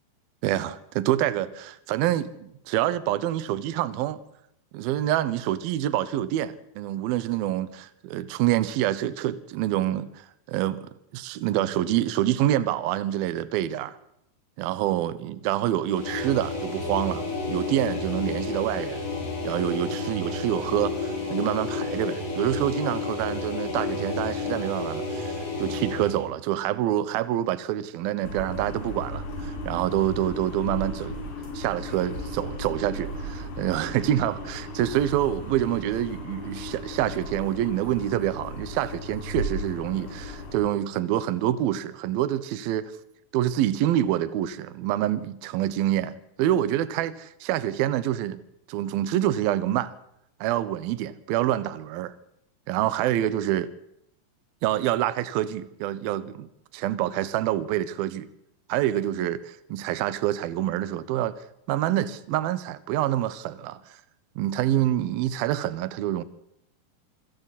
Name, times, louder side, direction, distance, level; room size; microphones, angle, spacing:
voice 1, 0.4-4.2 4.7-10.9 11.1-14.0 14.6-19.0 19.4-31.1 31.5-42.9 43.3-48.4 48.7-49.9 50.4-52.1 52.7-53.7 54.6-56.5 56.7-58.3 58.7-61.3 61.7-64.0 64.4-66.2, right 12 dB, 75° right, 2.4 m, -26 dB
sound 1, 15.8-26.3, left 3 dB, 35° left, 5.0 m, -31 dB
sound 2, 28.2-40.6, left 1 dB, 65° left, 5.3 m, -35 dB
28.0 x 23.5 x 4.2 m
omnidirectional pair, 5.0 m